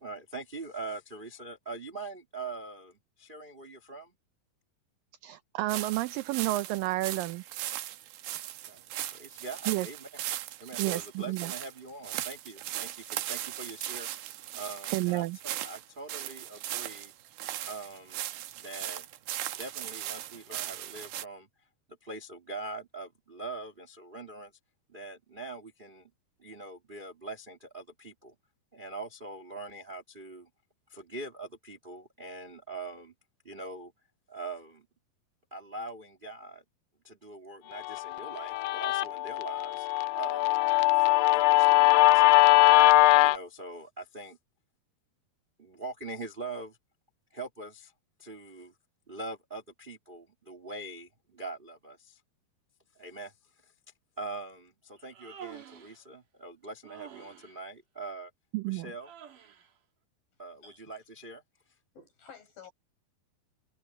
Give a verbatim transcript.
All right. Thank you, uh, Teresa. Uh, you mind uh, sharing where you're from? Um, I'm actually from Northern Ireland. Praise God. Yes. Amen. Amen. Yes. Well, it's a blessing yeah. to have you on. Thank you. Thank you for thank you for your share. Um, Amen. I, I totally agree um, that definitely once we learn how to live from the place of God, of love and surrenderance, that now we can, you know, be a blessing to other people, and also learning how to forgive other people, and um, you know, um, allowing God to do a work not just in your life but also in their lives. Uh, you know, so I think walking in His love help us to love other people the way God loves us. Amen. Um, so thank you again, Teresa. It was a blessing to have you on tonight. Uh, Rochelle, uh, would you like to share? Praise the Lord.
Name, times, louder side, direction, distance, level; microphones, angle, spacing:
voice 1, 0.0-4.1 8.7-8.8 9.1-10.1 10.6-14.1 14.5-17.1 17.6-19.1 19.5-21.5 22.0-24.5 24.9-26.1 26.4-28.3 28.7-30.5 30.9-33.1 33.4-33.9 34.3-34.9 35.5-36.6 37.0-39.9 40.1-40.7 41.0-42.9 43.2-44.4 45.6-46.8 47.3-47.9 48.2-48.7 49.1-52.2 52.9-53.3 53.6-53.7 54.2-58.3 58.6-59.1 60.4-61.4, right 2 dB, 30° right, 0.9 m, -43 dB
voice 2, 5.2-7.6 9.7-9.9 10.8-11.5 14.9-15.4 58.5-58.9, right 18 dB, 90° right, 1.9 m, -31 dB
sound 1, 5.7-21.2, right 13 dB, 75° right, 2.9 m, -38 dB
Guitar, 37.8-43.4, left 20 dB, 85° left, 2.8 m, -21 dB
Human voice, 55.0-56.0 56.8-57.6 59.0-59.7, right 9 dB, 55° right, 3.7 m, -48 dB
voice 3, 61.9-62.7, left 6 dB, 60° left, 7.7 m, -51 dB
omnidirectional pair, 4.6 m